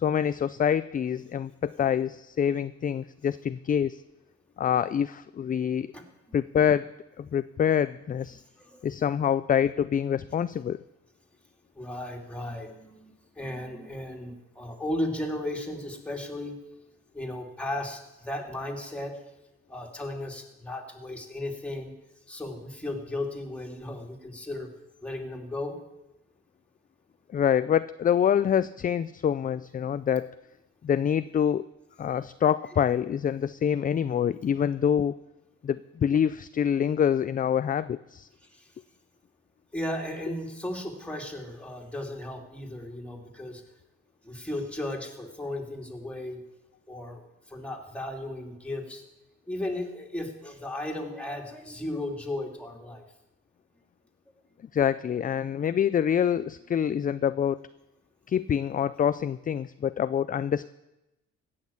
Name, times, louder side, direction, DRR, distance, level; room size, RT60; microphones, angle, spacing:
voice 1, 0.0-4.0 4.6-5.9 6.3-8.4 8.8-10.8 27.3-30.4 30.8-31.6 32.0-35.2 35.6-38.3 54.7-57.6 58.3-60.7, left 8 dB, 30° left, 14 dB, 0.3 m, -26 dB
voice 2, 11.7-16.6 17.1-19.2 19.7-21.9 22.3-24.7 25.0-25.8 38.4-38.7 39.7-43.6 44.2-46.4 46.9-49.0 49.5-53.1, left 1 dB, 5° left, 1 dB, 2.6 m, -35 dB
16.0 x 6.5 x 8.5 m, 0.96 s
cardioid pair, 90°, 30 cm